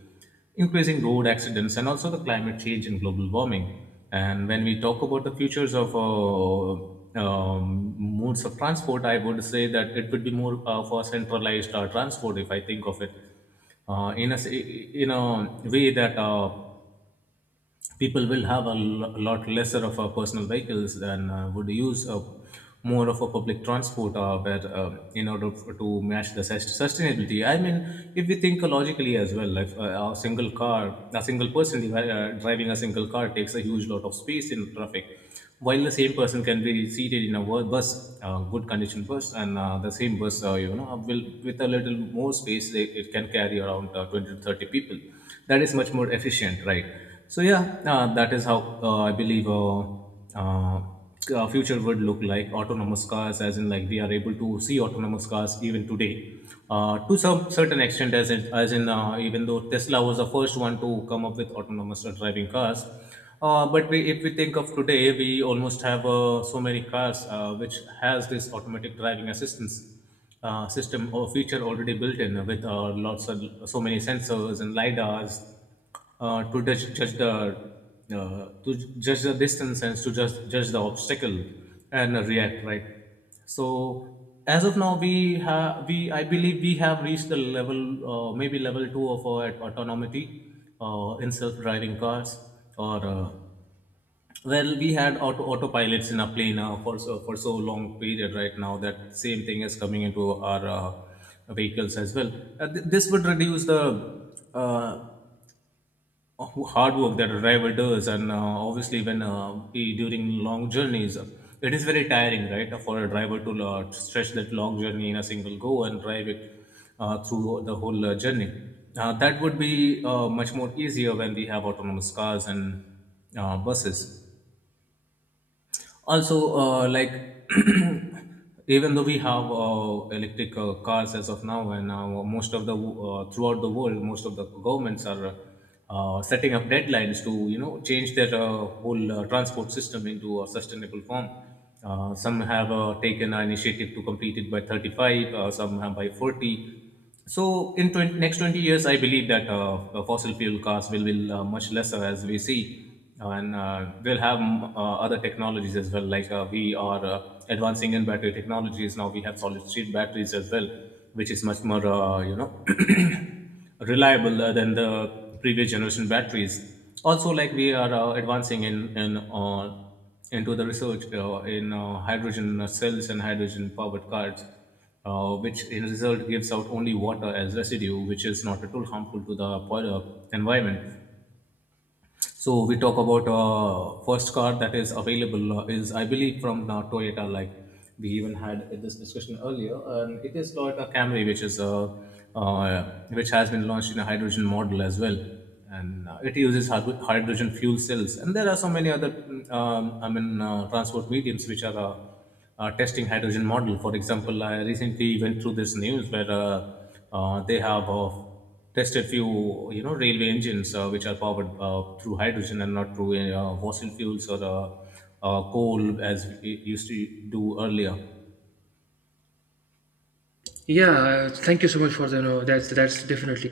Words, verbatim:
increasing road accidents, and also the climate change and global warming. And when we talk about the futures of uh, um, modes of transport, I would say that it would be more uh, for centralized uh, transport, if I think of it uh, in a s- in a way that uh, people will have a lo- lot lesser of uh, personal vehicles and uh, would use uh, more of a public transport uh, where, uh, in order f- to match the sus- sustainability. I mean, if we think logically as well, if uh, a single car, a single person dri- uh, driving a single car takes a huge lot of space in traffic, while the same person can be seated in a wo- bus, uh, good condition bus, and uh, the same bus, uh, you know, will with a little more space, it, it can carry around uh, twenty to thirty people. That is much more efficient, right? So yeah, uh, that is how uh, I believe uh, uh, uh, future would look like. Autonomous cars, as in like we are able to see autonomous cars even today, uh, to some certain extent, as in, as in uh, even though Tesla was the first one to come up with autonomous uh, driving cars. Uh, but we, if we think of today, we almost have uh, so many cars uh, which has this automatic driving assistance uh, system or feature already built in with uh, lots of so many sensors and lidars uh, to judge, judge the uh, to judge the distance and to just judge the obstacle and uh, react, right. So as of now, we have we I believe we have reached the level, uh, maybe level two of our autonomy uh, in self-driving cars, or uh, well, we had auto autopilots in a plane uh, for so for so long period. Right now, that same thing is coming into our uh, vehicles as well. Uh, th- this would reduce the uh, hard work that a driver does, and uh, obviously when uh, he, during long journeys, uh, it is very tiring, right, for a driver to uh, stretch that long journey in a single go and drive it uh, through the whole uh, journey. Uh, that would be uh, much more easier when we have autonomous cars and uh, buses. Also, uh, like even though we have uh, electric uh, cars as of now, and uh, most of the uh, throughout the world, most of the governments are uh, setting up deadlines to, you know, change their uh, whole uh, transport system into a sustainable form. Uh, some have uh, taken an initiative to complete it by thirty-five, uh, some have by forty. So in twenty, next twenty years, I believe that uh, uh, fossil fuel cars will will uh, much lesser, as we see, and uh, we'll have mm, uh, other technologies as well. Like uh, we are uh, advancing in battery technologies now. We have solid state batteries as well, which is much more uh, you know reliable uh, than the previous generation batteries. Also, like we are uh, advancing in in uh, into the research uh, in uh, hydrogen cells and hydrogen powered cars, uh, which in result gives out only water as residue, which is not at all harmful to the po- uh, environment. So we talk about uh, first car that is available uh, is, I believe, from uh, Toyota. Like we even had this discussion earlier, and it is Toyota Camry, which is uh, uh, which has been launched in a hydrogen model as well, and uh, it uses hyd- hydrogen fuel cells. And there are so many other, mm, um, I mean, uh, transport mediums which are uh, uh, testing hydrogen model. For example, I recently went through this news where uh, uh, they have uh, tested few, you know, railway engines uh, which are powered uh, through hydrogen and not through uh, fossil fuels or uh, uh, coal as we used to do earlier. Yeah, uh, thank you so much for the, you know, that's that's definitely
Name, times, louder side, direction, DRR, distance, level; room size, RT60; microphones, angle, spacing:
voice 1, 0.6-3.7 4.1-6.8 7.1-13.1 13.9-16.5 18.0-22.2 22.5-35.0 35.3-49.9 50.3-50.8 51.2-56.2 56.5-69.8 70.4-75.4 76.2-77.6 78.1-81.4 81.9-82.8 83.5-84.0 84.5-90.3 90.8-92.3 92.8-93.3 94.4-100.9 101.2-102.3 102.6-104.0 104.5-105.0 106.4-111.3 111.6-116.3 117.0-118.5 118.9-122.8 123.3-124.1 125.7-127.2 127.5-128.2 128.7-135.3 135.9-141.3 141.8-146.6 147.3-152.7 153.2-157.2 157.5-160.7 161.1-163.2 163.8-165.1 165.4-166.6 167.0-169.7 170.3-174.3 175.0-180.0 180.3-180.8 182.2-187.5 188.0-191.9 192.3-195.2 195.7-202.0 202.6-206.6 207.1-208.1 208.7-218.0, right 1 dB, 10° right, 3 dB, 1.4 m, -26 dB
voice 2, 220.7-223.5, right 3 dB, 55° right, 9 dB, 0.8 m, -21 dB
28.0 x 22.0 x 4.4 m, 1.1 s
head